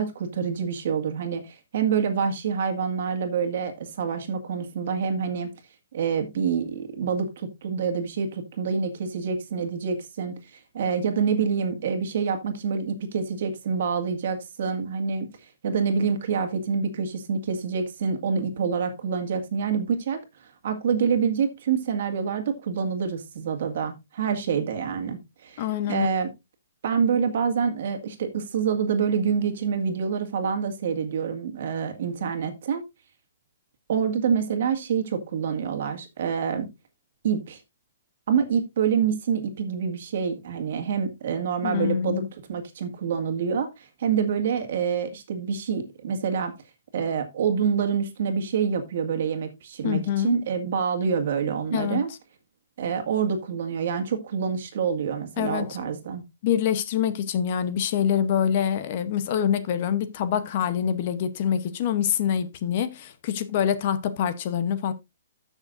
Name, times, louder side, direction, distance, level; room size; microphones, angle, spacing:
voice 1, 0.0-5.5 5.9-15.3 15.6-20.2 20.6-26.3 26.8-32.8 33.9-36.7 37.2-37.6 38.3-42.2 42.5-46.5 46.9-52.1 52.8-56.2, right 6 dB, 50° right, 1.9 m, -26 dB
voice 2, 25.6-26.1 41.6-42.3 49.8-50.4 51.7-52.0 55.4-55.8 56.4-64.9, left 9 dB, 35° left, 0.8 m, -25 dB
14.0 x 6.4 x 2.5 m
hypercardioid pair, 175°, 0 cm